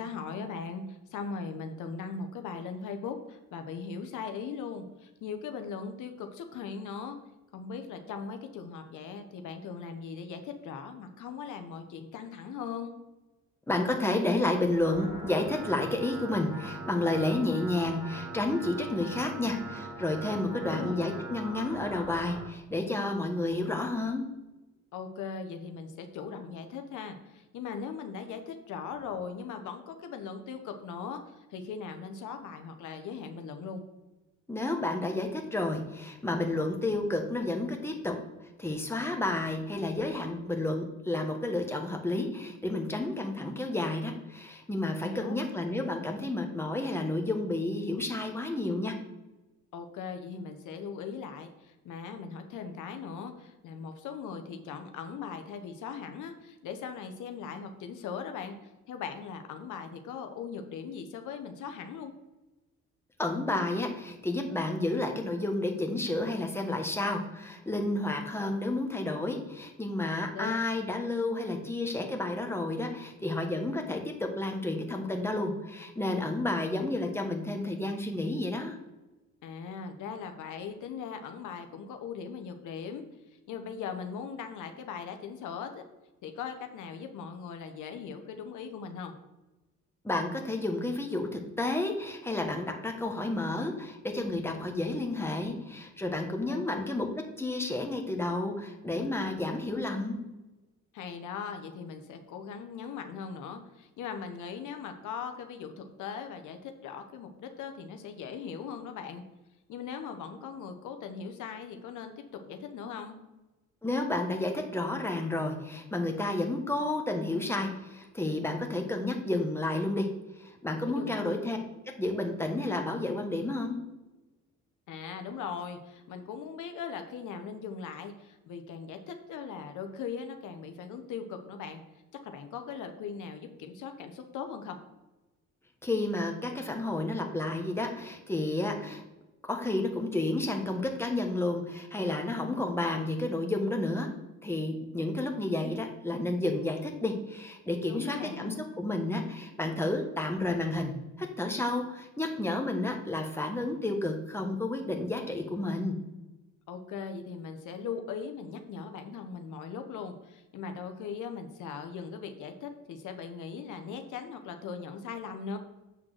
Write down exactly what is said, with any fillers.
xã hội á bạn, xong rồi mình từng đăng một cái bài lên Facebook và bị hiểu sai ý luôn. Nhiều cái bình luận tiêu cực xuất hiện nữa. Không biết là trong mấy cái trường hợp vậy á, thì bạn thường làm gì để giải thích rõ mà không có làm mọi chuyện căng thẳng hơn? Bạn có thể để lại bình luận, giải thích lại cái ý của mình bằng lời lẽ nhẹ nhàng, tránh chỉ trích người khác nha. Rồi thêm một cái đoạn giải thích ngắn ngắn ở đầu bài để cho mọi người hiểu rõ hơn. Ok, vậy thì mình sẽ chủ động giải thích ha. Nhưng mà nếu mình đã giải thích rõ rồi nhưng mà vẫn có cái bình luận tiêu cực nữa thì khi nào nên xóa bài hoặc là giới hạn bình luận luôn? Nếu bạn đã giải thích rồi mà bình luận tiêu cực nó vẫn cứ tiếp tục thì xóa bài hay là giới hạn bình luận là một cái lựa chọn hợp lý để mình tránh căng thẳng kéo dài đó. Nhưng mà phải cân nhắc là nếu bạn cảm thấy mệt mỏi hay là nội dung bị hiểu sai quá nhiều nha. Ok, vậy thì mình sẽ lưu ý lại. Mà mình hỏi thêm cái nữa là một số người thì chọn ẩn bài thay vì xóa hẳn á, để sau này xem lại hoặc chỉnh sửa đó bạn. Theo bạn là ẩn bài thì có ưu nhược điểm gì so với mình xóa hẳn luôn? Ẩn bài á, thì giúp bạn giữ lại cái nội dung để chỉnh sửa hay là xem lại sau, linh hoạt hơn nếu muốn thay đổi. Nhưng mà Lý. ai đã lưu hay là chia sẻ cái bài đó rồi đó thì họ vẫn có thể tiếp tục lan truyền cái thông tin đó luôn. Nên ẩn bài giống như là cho mình thêm thời gian suy nghĩ vậy đó. À, ra là vậy, tính ra ẩn bài cũng có ưu điểm và nhược điểm. Nhưng mà bây giờ mình muốn đăng lại cái bài đã chỉnh sửa thì thì có cách nào giúp mọi người là dễ hiểu cái đúng ý của mình không? Bạn có thể dùng cái ví dụ thực tế hay là bạn đặt ra câu hỏi mở để cho người đọc họ dễ liên hệ. Rồi bạn cũng nhấn mạnh cái mục đích chia sẻ ngay từ đầu để mà giảm hiểu lầm. Hay đó, vậy thì mình sẽ cố gắng nhấn mạnh hơn nữa. Nhưng mà mình nghĩ nếu mà có cái ví dụ thực tế và giải thích rõ cái mục đích đó, thì nó sẽ dễ hiểu hơn đó bạn. Nhưng mà nếu mà vẫn có người cố tình hiểu sai thì có nên tiếp tục giải thích nữa không? Nếu bạn đã giải thích rõ ràng rồi mà người ta vẫn cố tình hiểu sai thì bạn có thể cân nhắc dừng lại luôn đi. Bạn có muốn trao đổi thêm cách giữ bình tĩnh hay là bảo vệ quan điểm không? À đúng rồi, mình cũng muốn biết á là khi nào nên dừng lại. Vì càng giải thích á là đôi khi á nó càng bị phản ứng tiêu cực nữa bạn. Chắc là bạn có cái lời khuyên nào giúp kiểm soát cảm xúc tốt hơn không? Khi mà các cái phản hồi nó lặp lại gì đó thì á, có khi nó cũng chuyển sang công kích cá nhân luôn, hay là nó không còn bàn về cái nội dung đó nữa, thì những cái lúc như vậy đó là nên dừng giải thích đi. Để kiểm soát cái Ok. cảm xúc của mình á, bạn thử tạm rời màn hình, hít thở sâu, nhắc nhở mình á là phản ứng tiêu cực không có quyết định giá trị của mình. Ok, vậy thì mình sẽ lưu ý mình nhắc nhở bản thân mình mọi lúc luôn. Nhưng mà đôi khi á, mình sợ dừng cái việc giải thích thì sẽ bị nghĩ là né tránh hoặc là thừa nhận sai lầm nữa.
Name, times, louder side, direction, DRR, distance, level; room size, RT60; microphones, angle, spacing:
voice 1, 0.0-7.2 7.5-12.9 20.6-21.0 24.9-33.8 44.9-45.3 49.7-58.6 58.9-62.1 70.3-70.5 79.4-83.0 83.5-85.8 86.2-89.1 96.3-96.6 100.9-109.2 109.7-113.2 120.9-121.3 124.9-131.8 132.2-134.8 147.9-148.6 156.7-165.6, left 6 dB, 80° left, 6 dB, 0.9 m, -39 dB
voice 2, 13.7-24.2 34.5-38.1 38.6-48.9 63.2-78.8 90.0-100.2 113.8-120.1 120.4-121.6 122.0-123.8 135.8-139.0 139.5-144.1 144.4-156.0, left 2 dB, 10° left, 2 dB, 1.3 m, -31 dB
sound 1, 14.5-22.5, right 2 dB, 15° right, 2.5 m, -42 dB
8.1 x 3.7 x 6.3 m, 1.1 s
cardioid pair, 90°, 30 cm